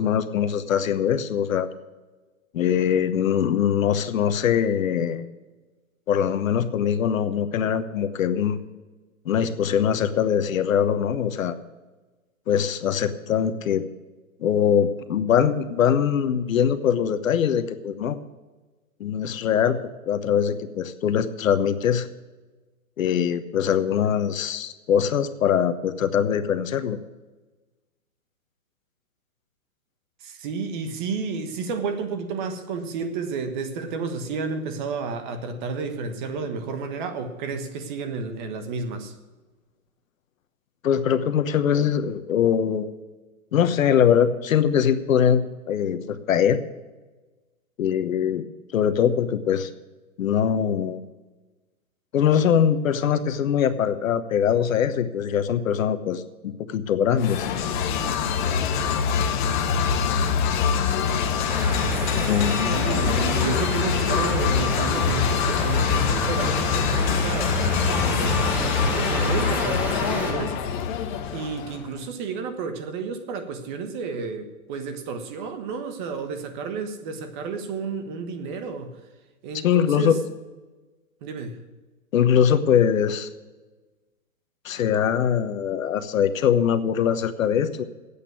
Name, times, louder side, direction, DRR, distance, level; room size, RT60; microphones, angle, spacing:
voice 1, 0.0-1.7 2.5-5.2 6.1-8.6 9.2-11.6 12.5-13.9 14.4-18.2 19.0-22.1 23.0-27.0 40.8-42.9 43.5-46.6 47.8-48.4 48.7-49.7 50.2-51.0 52.1-57.5 62.2-62.7 79.6-80.2 82.1-83.3 84.6-87.8, left 8 dB, 65° left, 11 dB, 1.1 m, -22 dB
voice 2, 30.2-39.1 61.9-67.7 68.2-70.6 71.3-78.9 79.4-80.2 81.2-81.6, right 5 dB, 35° right, 8 dB, 1.3 m, -31 dB
sound 1, 57.2-71.9, left 7 dB, 35° left, 1.1 m, -24 dB
sound 2, 61.5-70.3, equal, 5° right, 1.4 m, -30 dB
8.9 x 8.3 x 9.5 m, 1.2 s
hypercardioid pair, 150°, 43 cm